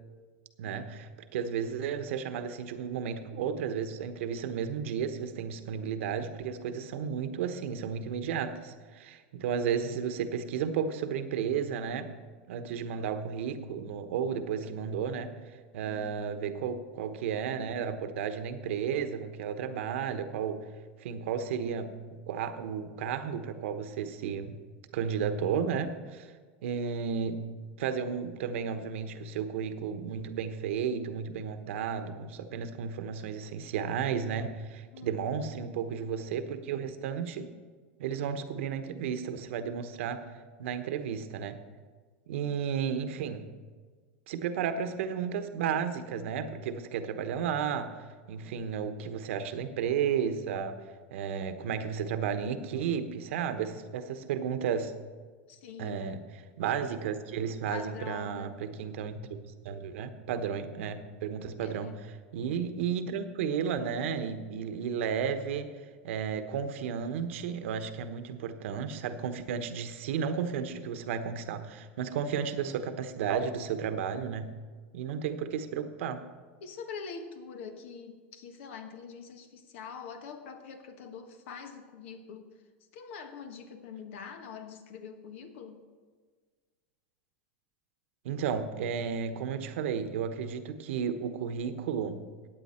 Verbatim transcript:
né? Porque às vezes é- você é chamado assim de um momento para o outro, às vezes a entrevista no mesmo dia, se você tem disponibilidade, porque as coisas são muito assim, são muito imediatas. Então, às vezes, se você pesquisa um pouco sobre a empresa, né? Antes de mandar o currículo, ou depois que mandou, né? ah, ver qual, qual que é, né? A abordagem da empresa, com que ela trabalha, qual, enfim, qual seria o, qua- o cargo para qual você se candidatou, né? É, fazer um também, obviamente, que o seu currículo muito bem feito, muito bem montado, com, só- apenas com informações essenciais, né? Que demonstrem um pouco de você, porque o restante eles vão descobrir na entrevista, você vai demonstrar na entrevista, né? E, enfim, se preparar para as perguntas básicas, né? Porque você quer trabalhar lá, enfim, o que você acha da empresa, é, como é que você trabalha em equipe, sabe? Essas, essas perguntas Sim, é, básicas que eles fazem padrão, para né? para quem estão entrevistando, né? Padrão, é, perguntas padrão. É, E, e tranquila, né? E, e, e leve, é, confiante, eu acho que é muito importante, sabe? Confiante de si, não confiante de que você vai conquistar, mas confiante da sua capacidade, do seu trabalho, né? E não tem por que se preocupar. e sobre a leitura que, que, sei lá, a inteligência artificial ou até o próprio recrutador faz no currículo, você tem uma- alguma dica para me dar na hora de escrever o currículo? Então, é, como eu te falei, eu acredito que o currículo.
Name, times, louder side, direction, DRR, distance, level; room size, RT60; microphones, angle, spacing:
voice 1, 0.6-12.1 12.5-15.3 15.7-20.6 21.0-24.6 24.9-26.3 26.6-27.4 27.8-37.5 38.0-40.3 40.6-41.6 42.3-43.5 44.3-50.8 51.1-54.9 55.8-56.2 56.6-59.2 59.6-65.7 66.0-74.5 74.9-76.3 88.2-92.2, right 7 dB, 75° right, 10 dB, 1.0 m, -33 dB
voice 2, 15.8-16.4 34.9-35.7 55.5-56.1 57.7-58.6 61.6-62.0 76.6-82.5 82.9-85.8, left 6 dB, 75° left, 8 dB, 1.4 m, -44 dB
14.5 x 9.1 x 4.4 m, 1.5 s
supercardioid pair, 115°, 7 cm